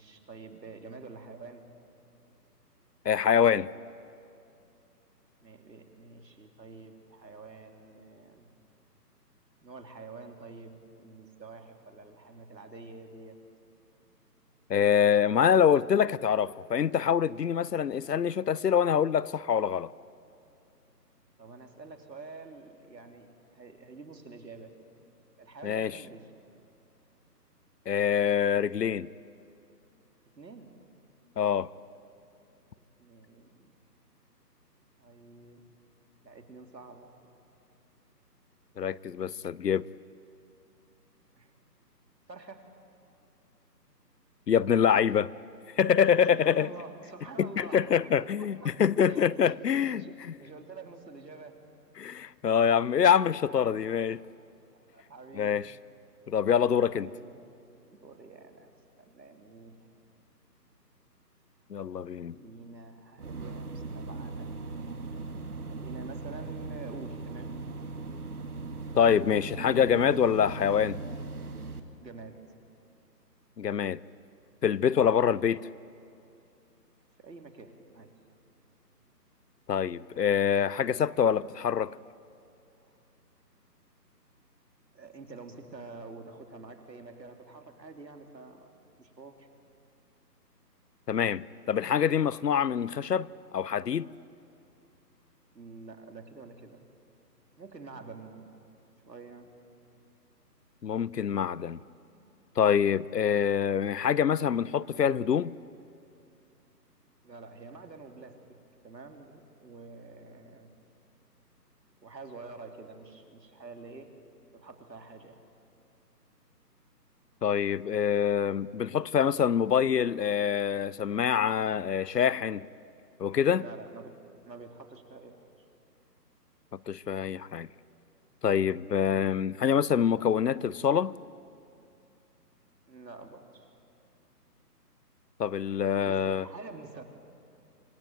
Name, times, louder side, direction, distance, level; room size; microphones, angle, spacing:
voice 1, 0.0-1.6 5.4-8.5 9.6-13.4 21.4-24.7 25.4-26.3 30.4-30.7 33.0-33.7 35.0-35.6 36.2-37.1 41.3-41.5 42.3-42.6 46.1-48.7 49.0-49.5 49.9-51.6 54.7-55.7 56.9-57.4 57.8-58.7 59.0-59.9 62.2-64.5 65.7-67.5 72.0-72.4 77.2-78.1 82.8-83.0 84.9-88.7 89.0-89.5 95.5-96.8 97.6-98.5 99.1-99.5 107.2-108.6 108.8-110.7 112.0-114.1 114.5-115.4 123.5-124.2 124.4-125.5 132.9-133.7 135.9-137.0, right 3 dB, 80° right, 3.0 m, -47 dB
voice 2, 3.1-3.7 14.7-19.9 25.6-25.9 27.9-29.1 31.4-31.7 38.8-39.9 44.5-45.3 45.8-46.7 47.4-50.0 52.0-54.2 55.3-55.7 56.3-57.1 61.7-62.4 68.9-71.0 73.6-74.0 74.6-75.6 79.7-82.0 91.1-93.3 93.5-94.1 100.8-101.8 102.6-105.5 117.4-122.7 123.2-123.6 126.9-127.7 128.4-131.1 135.4-136.4, left 8 dB, 70° left, 0.7 m, -25 dB
sound 1, 63.2-71.8, right 3 dB, 60° right, 1.9 m, -39 dB
26.5 x 18.0 x 9.1 m
hypercardioid pair, 180°, 49 cm